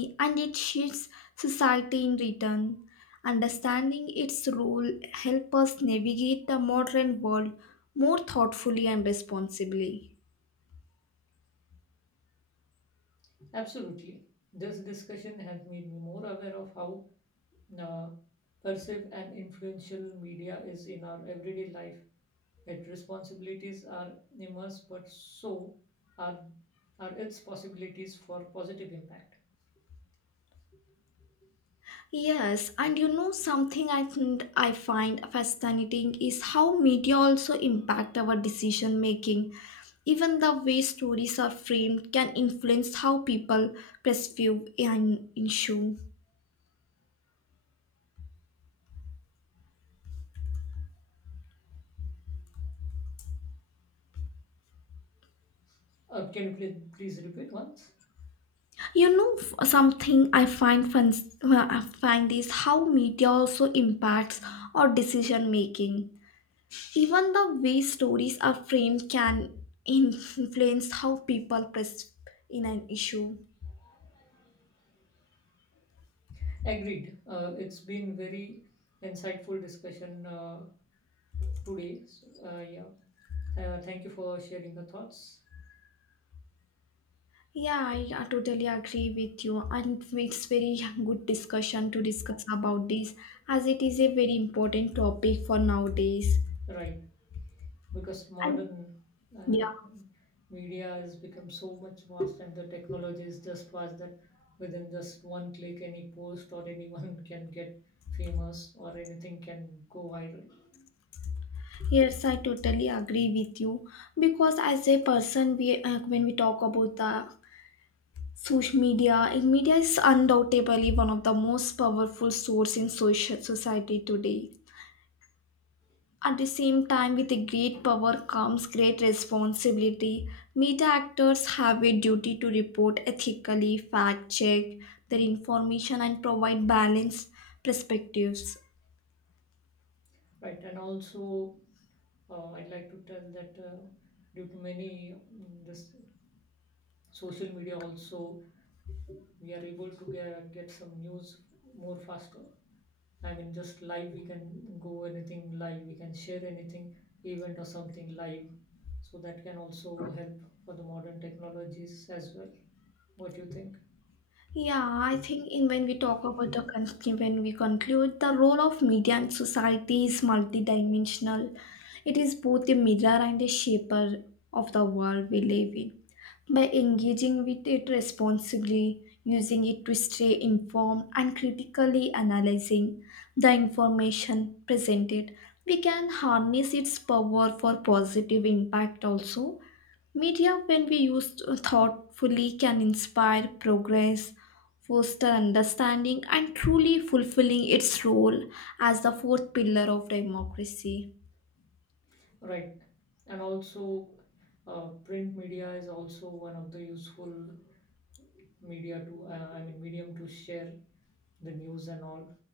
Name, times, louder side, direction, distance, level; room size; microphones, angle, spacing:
voice 1, 0.0-2.8 3.2-7.5 8.0-10.0 31.9-45.9 58.8-66.0 66.7-69.5 69.9-71.9 72.5-73.4 87.5-96.4 98.4-98.6 99.5-99.8 111.7-117.3 118.4-124.5 124.7-124.9 126.2-137.2 137.6-138.5 160.0-160.1 164.6-174.2 174.5-175.9 176.2-178.9 179.3-189.5 190.1-194.3 194.9-201.1, left 5 dB, 70° left, 0.4 m, -26 dB
voice 2, 13.5-14.2 14.5-17.0 17.7-18.1 18.6-22.0 22.7-25.7 26.2-26.5 27.0-29.2 56.1-57.9 73.7-74.4 76.3-78.6 79.0-80.7 81.4-82.9 83.6-85.4 96.7-97.0 97.9-98.9 99.3-100.0 100.5-107.7 108.1-110.8 111.8-111.9 140.4-141.5 142.3-143.9 144.3-146.0 147.1-148.4 149.1-151.4 151.6-152.5 153.2-156.9 157.2-158.5 159.1-160.4 160.7-162.6 163.2-163.7 165.1-165.2 166.0-166.1 166.4-166.5 202.2-202.7 203.3-204.2 204.7-207.5 208.3-210.7 211.4-212.3, equal, 20° left, 0.8 m, -41 dB
3.7 x 2.2 x 3.9 m
head